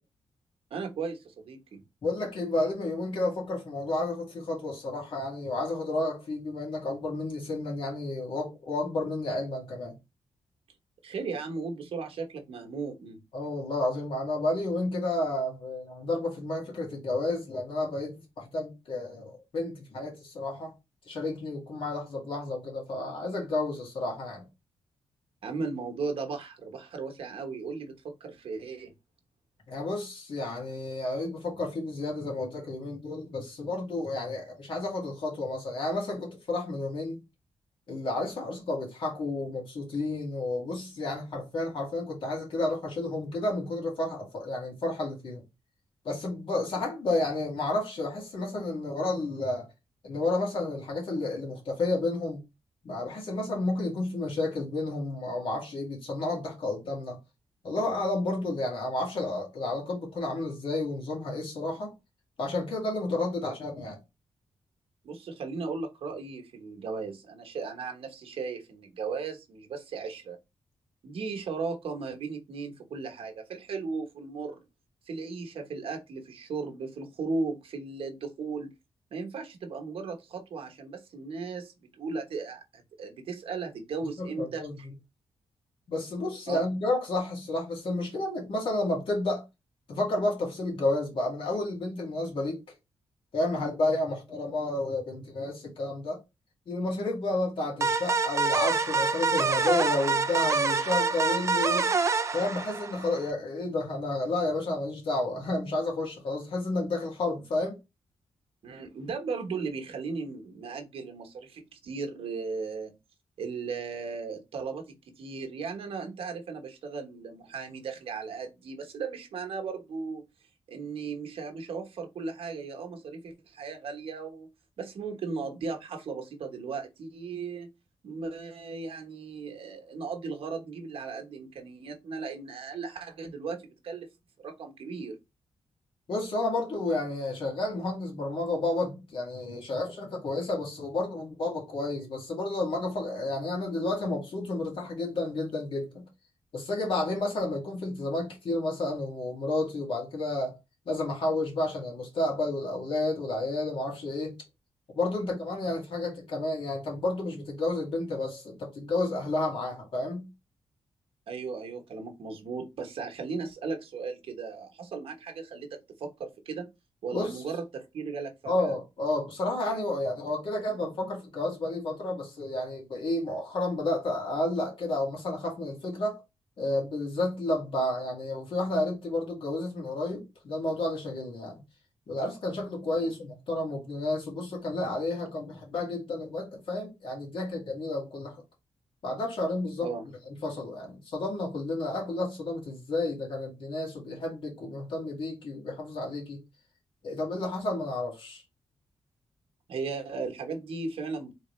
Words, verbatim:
انا كويس يا صديقي. بقول لك ايه، بقى لي من يومين كده بفكر في موضوع عايز اخد فيه خطوه الصراحه يعني، وعايز اخد رايك فيه بما انك اكبر مني سنا يعني، وأك- واكبر مني علما كمان. خير يا عم، قول بسرعة، شكلك مهموم. اه والله العظيم انا بقى لي يومين كده يعني ضربه في دماغي فكره الجواز، لان انا بقيت محتاج آه، بنت في حياتي الصراحه تشاركني وتكون معايا لحظه بلحظه وكده، فعايز اتجوز الصراحه يعني. يا عم الموضوع ده بحر بحر واسع قوي، قول لي بتفكر في ايه؟ يعني بص يعني قريت بفكر فيه بزيادة زي ما قلت لك اليومين دول، بس برضو يعني مش عايز اخد الخطوة مثلا. يعني مثلا كنت في فرح من يومين، العريس والعروسة كانوا بيضحكوا ومبسوطين، وبص يعني حرفيا حرفيا كنت عايز كده اروح اشيلهم كده من كتر الفرحة، يعني الفرحة اللي فيهم. بس ب- ساعات ب- يعني ما اعرفش، بحس مثلا ان ورا ال... ان ورا مثلا الحاجات اللي, اللي مختفية بينهم، بحس مثلا ممكن يكون في مشاكل بينهم او ما اعرفش ايه، بيتصنعوا الضحكة قدامنا. الله اعلم برضو يعني، انا ما اعرفش العلاقات بتكون عاملة ازاي ونظامها ايه الصراحة. فعشان كده ده اللي متردد عشانه يعني. بص خليني اقول لك رأيي في الجواز. انا شا... انا عن نفسي شايف ان الجواز مش بس عشرة، دي شراكة ما بين اتنين في كل حاجة، في الحلو وفي المر، في العيشة، في الأكل، في الشرب، في الخروج، في الدخول. ما ينفعش تبقى مجرد خطوة عشان بس الناس بتقول هت... هت- بتسأل هتتجوز امتى. بس بص يعني اه. كلامك صح الصراحة، بس المشكلة إنك مثلا لما بتبدأ تفكر بقى في تفاصيل الجواز بقى من أول البنت المناسبة ليك، فاهم؟ هل بقى هي محترمة ويا بنت ناس الكلام ده، المصاريف بقى بتاعت الشقة والعفش ومصاريف الهدايا والدهب والشبكة واللي وال- فاهم؟ بحس إن خلاص يا- إيه ده، أنا لا يا باشا أنا ماليش دعوة أنا مش عايز أخش خلاص، تحس إنك داخل حرب، فاهم؟ مم. ده برضو اللي بيخليني مأجل المصاريف الكتير، آه، ال- آه، الطلبات الكتير. يعني انا انت عارف انا بشتغل محامي داخلي على قدي، بس ده مش معناه برضو اني مش ه- مش هوفر كل حاجة. هي اه مصاريفي في الحياة غالية و... بس ممكن نقضيها بحفلة بسيطة دلوقتي. م- يعني آه، نقضي الغرض، نجيب اللي على قد إمكانياتنا، لأن أقل حاجة دلوقتي بتكلف رقم كبير. بص انا برضو يعني شغال مهندس برمجه وبقبض، يعني شغال في شركه كويسه بس برضو بقبض كويس، بس برضو لما اجي أفكر- يعني انا دلوقتي مبسوط ومرتاح جدا جدا جدا. بس اجي بعدين مثلا لما يكون في التزامات كتير مثلا ومراتي، وبعد كده لازم احوش بقى عشان المستقبل والاولاد والعيال وما اعرفش ايه. وبرضو انت كمان يعني في حاجه كمان، يعني انت برضو مش بتتجوز البنت بس، انت بتتجوز اهلها معاها، فاهم؟ ايوه ايوه كلامك مظبوط، بس خليني اسالك سؤال كده، حصل معاك حاجه خلتك تفكر في كده، ولا بص، مجرد تفكير جالك فجاه؟ اه اه بصراحة يعني هو يعني هو كده كده بفكر في الجواز بقالي فترة، بس يعني بإيه مؤخرا بدأت أقلق كده أو مثلا أخاف من الفكرة. آه، بالذات لما يعني وفي واحدة قريبتي برضو اتجوزت من قريب، ده الموضوع اللي شاغلني يعني. والعريس كان شكله كويس ومحترم وابن ناس، وبص كان لاقي عليها، كان بيحبها جدا وبد- فاهم يعني، الدنيا كانت جميلة وكل حاجة. بعدها بشهرين بالظبط اه. انفصلوا، يعني صدمنا كلنا، آه كلها اتصدمت ازاي ده كان ابن ناس وبيحبك وبيهتم بيكي وبيحافظ عليكي. طب ايه اللي حصل ما نعرفش. هي الحاجات دي فعلا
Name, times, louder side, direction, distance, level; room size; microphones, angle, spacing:
voice 1, 0.7-1.8 11.0-13.2 25.4-28.9 65.0-70.4 71.0-74.6 75.0-78.7 79.1-84.9 86.5-86.6 108.6-112.9 113.4-114.9 115.2-120.2 120.7-124.5 124.8-127.7 128.0-134.1 134.4-135.2 161.3-166.7 167.0-168.7 182.9-183.1 189.8-190.0 199.7-201.3, right 4 dB, 70° right, 1.1 m, -36 dB
voice 2, 2.0-10.0 13.3-20.7 21.1-24.5 29.7-37.2 37.9-45.4 46.0-49.7 50.0-52.4 52.8-57.2 57.6-61.9 62.4-64.0 84.2-84.9 85.9-89.4 89.9-92.6 93.3-96.2 96.7-101.9 102.3-107.8 136.1-146.0 146.5-150.6 150.9-154.4 155.0-160.3 167.1-167.4 168.5-176.2 176.6-181.6 182.1-188.4 189.0-189.9 190.4-196.4 197.0-198.4, left 2 dB, 65° left, 2.1 m, -31 dB
A Sharp Lead, 97.8-103.2, right 4 dB, 30° right, 0.4 m, -26 dB
3.8 x 3.4 x 3.1 m
cardioid pair, 90°, 10 cm